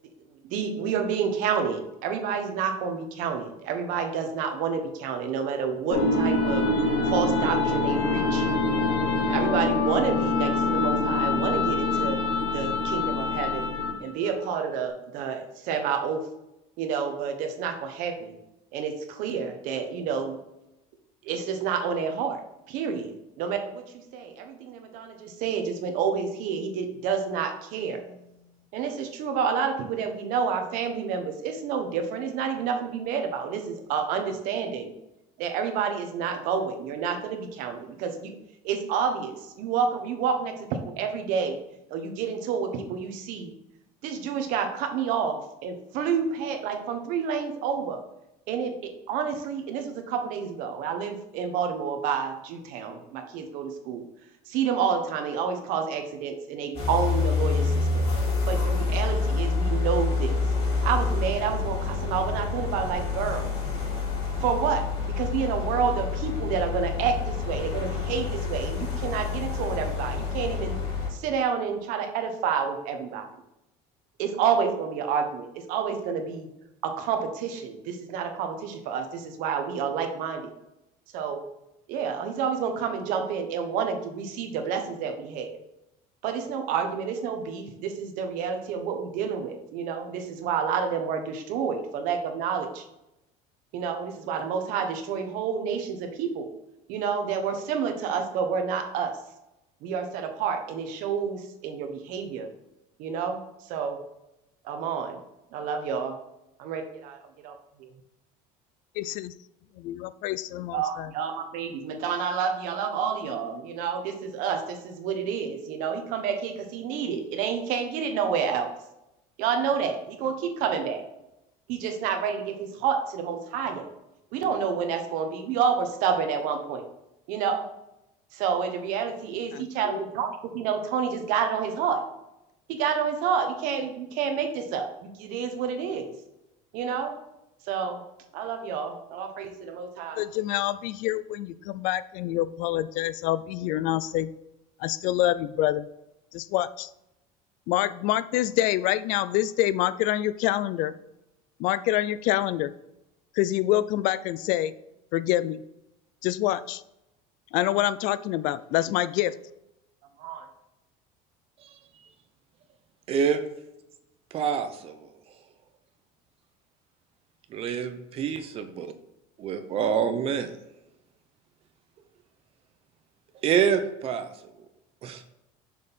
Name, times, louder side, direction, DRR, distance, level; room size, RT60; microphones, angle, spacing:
voice 1, 0.4-6.7 7.0-8.5 9.3-12.2 12.5-13.7 14.0-16.3 16.8-18.4 18.7-20.4 21.2-22.4 22.7-28.1 28.7-34.9 35.4-38.3 38.6-41.6 41.9-43.5 44.0-48.0 48.5-54.0 54.5-58.1 58.5-60.4 60.8-63.5 64.4-70.8 71.1-73.3 74.2-76.5 76.8-80.5 81.1-81.5 81.9-85.6 86.2-92.8 93.7-96.5 96.9-99.2 99.8-102.5 103.0-104.0 104.6-105.2 105.5-106.2 106.6-107.5 110.7-118.7 119.4-121.0 121.7-123.9 124.3-126.8 127.3-127.7 128.3-132.0 132.7-136.1 136.7-137.1 137.7-138.0 138.3-140.2 160.2-160.5, right 6 dB, 65° right, 6 dB, 1.3 m, -29 dB
sound 1, 5.9-14.1, left 2 dB, 80° left, 2.8 m, -25 dB
sound 2, 56.7-71.1, left 4 dB, 40° left, 2.5 m, -28 dB
voice 2, 109.0-109.3 109.8-111.1 129.5-130.0 140.2-144.3 144.8-145.9 146.3-146.9 147.7-150.9 151.6-152.7 153.3-154.7 155.1-155.6 156.2-156.8 157.5-159.3, left 14 dB, 65° left, 16 dB, 0.4 m, -26 dB
voice 3, 163.1-163.4 164.3-165.1 167.5-168.9 169.4-170.5 173.4-174.5 175.0-175.2, right 7 dB, 40° right, 9 dB, 0.8 m, -27 dB
6.5 x 5.5 x 4.1 m, 0.88 s
cardioid pair, 155°, 15 cm